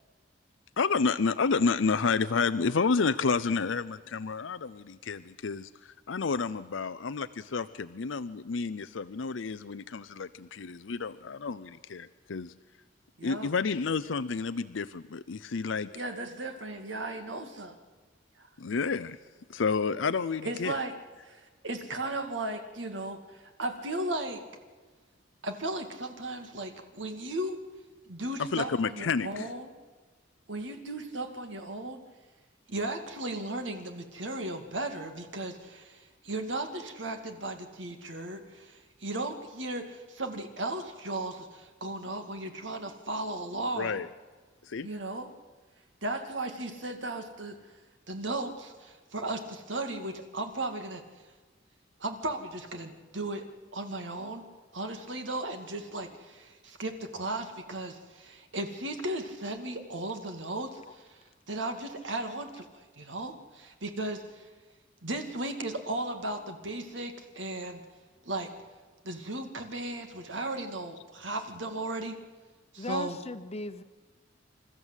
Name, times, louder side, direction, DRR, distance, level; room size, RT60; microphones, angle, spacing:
voice 1, 0.8-12.5 13.2-15.9 18.6-19.2 19.5-20.7 28.4-29.5 43.8-44.1 44.6-44.9, left 4 dB, 80° left, 12 dB, 0.6 m, -30 dB
voice 2, 13.2-13.5 15.9-17.8 18.4-18.5 20.4-20.9 21.2-24.4 25.4-27.6 28.1-29.7 30.5-32.0 32.7-44.0 44.8-45.3 46.0-47.6 48.1-51.0 52.0-53.5 53.7-54.4 54.7-64.5 65.0-67.8 68.2-68.5 69.0-72.2 72.7-73.2, right 2 dB, 75° right, 6 dB, 2.4 m, -36 dB
voice 3, 72.8-73.8, left 2 dB, 35° left, 11 dB, 1.0 m, -37 dB
28.0 x 14.0 x 8.1 m, 1.4 s
head